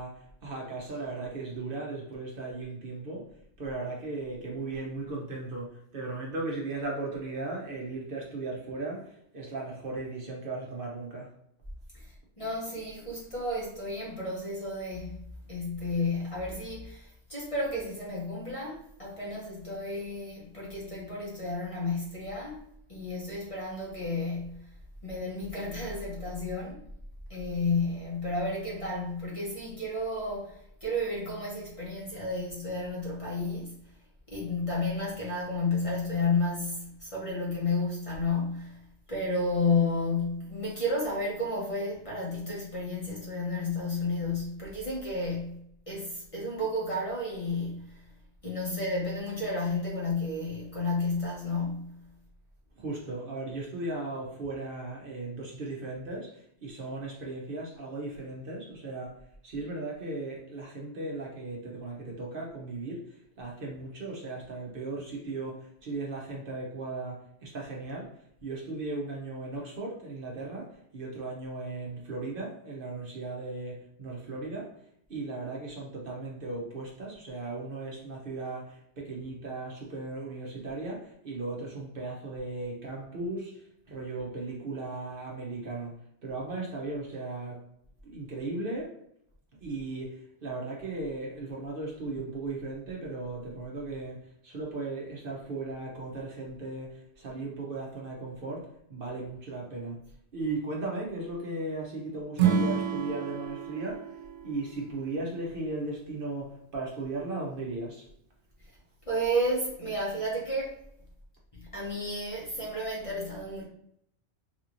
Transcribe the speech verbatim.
a casa, la verdad que es dura después de estar allí un tiempo, pero la verdad que, que muy bien, muy contento. Te prometo que si tienes la oportunidad, el irte a estudiar fuera es la mejor decisión que vas a tomar nunca. No, sí, justo estoy en proceso de, este, a ver si, yo espero que sí se me cumpla, apenas estoy, porque estoy por estudiar una maestría y estoy esperando que me den mi carta de aceptación, eh, pero a ver qué tal, porque sí, quiero, quiero vivir como esa experiencia de estudiar en otro país y también más que nada como empezar a estudiar más sobre lo que me gusta, ¿no? Pero me quiero saber cómo fue para ti tu experiencia estudiando en Estados Unidos, porque dicen que es, es un poco caro y, y no sé, depende mucho de la gente con la que, con la que estás, ¿no? Justo, a ver, yo he estudiado fuera en dos sitios diferentes y son experiencias algo diferentes, o sea, sí es verdad que la gente la que te, con la que te toca convivir la hace mucho, o sea, hasta en el peor sitio, si tienes la gente adecuada, está genial. Yo estudié un año en Oxford, en Inglaterra, y otro año en Florida, en la Universidad de North Florida, y la verdad que son totalmente opuestas, o sea, uno es una ciudad pequeñita, súper universitaria, y lo otro es un pedazo de campus, rollo película americano, pero ambas está bien, o sea, increíble, y la verdad que el formato de estudio es un poco diferente, pero te prometo que solo poder estar fuera, conocer gente, salir un poco de la zona de confort, vale mucho la pena. Y cuéntame, ¿qué es lo que así te gustaría estudiar de maestría? Y si pudieras elegir el destino para estudiarla, ¿a dónde irías? Pues, mira, fíjate que a mí siempre me ha interesado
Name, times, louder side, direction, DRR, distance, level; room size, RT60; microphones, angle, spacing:
voice 1, 0.0-3.3 3.6-11.3 52.8-68.1 68.4-74.7 75.1-87.6 88.0-88.9 89.6-100.1 100.3-104.2 104.4-108.1, right 2 dB, 55° right, -2 dB, 0.9 m, -37 dB
voice 2, 12.4-15.2 15.5-22.6 22.9-24.7 25.0-26.8 27.3-33.8 34.3-38.8 39.1-48.0 48.4-52.0 109.1-110.8 111.5-113.6, left 2 dB, 35° left, -5 dB, 0.8 m, -32 dB
Acoustic guitar / Strum, 102.4-105.6, right 7 dB, 85° right, 0.9 m, -30 dB
3.4 x 3.0 x 2.5 m, 0.71 s
omnidirectional pair, 1.2 m